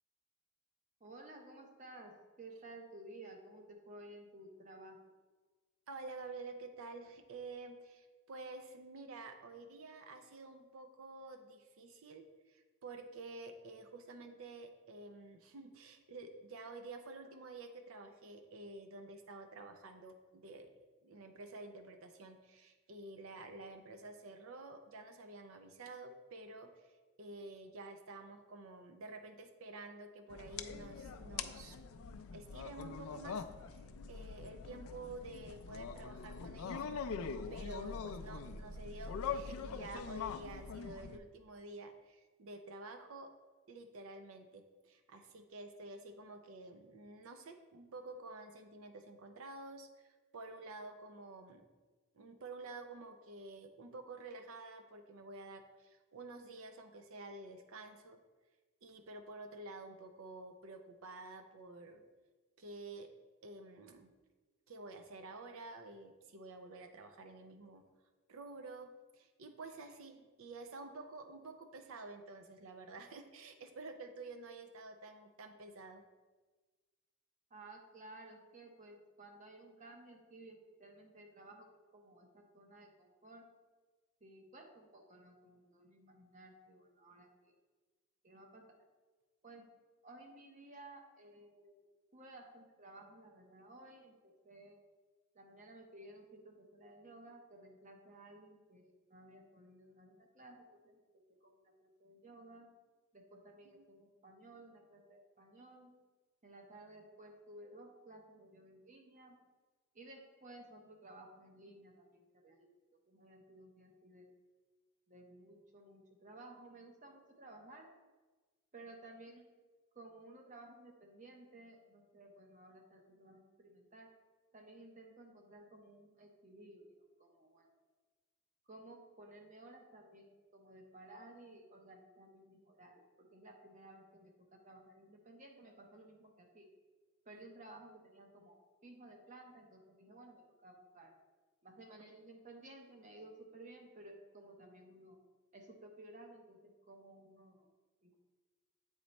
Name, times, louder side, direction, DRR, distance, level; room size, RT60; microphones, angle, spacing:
voice 1, 1.0-5.1 77.5-83.5 84.2-87.5 88.2-88.7 89.4-89.6 90.0-91.8 92.1-94.8 95.3-101.1 101.4-102.7 103.1-105.9 106.4-109.4 109.9-114.3 115.1-117.9 118.7-119.5 119.9-124.1 124.5-127.8 128.7-136.7 137.2-141.1 141.6-145.2 145.5-147.7 148.0-148.2, right 2 dB, 35° right, 2 dB, 0.7 m, -56 dB
voice 2, 5.9-20.7 21.0-26.9 27.2-31.8 32.3-33.4 33.7-36.8 37.5-43.3 43.7-51.7 52.1-58.2 58.8-62.0 62.6-63.1 63.4-64.1 64.7-67.8 68.3-76.0 103.6-103.9 137.3-137.4, right 2 dB, 75° right, 7 dB, 0.5 m, -50 dB
sound 1, 30.3-41.2, left 5 dB, 80° left, 0.4 m, -43 dB
8.2 x 3.2 x 4.1 m, 1.3 s
head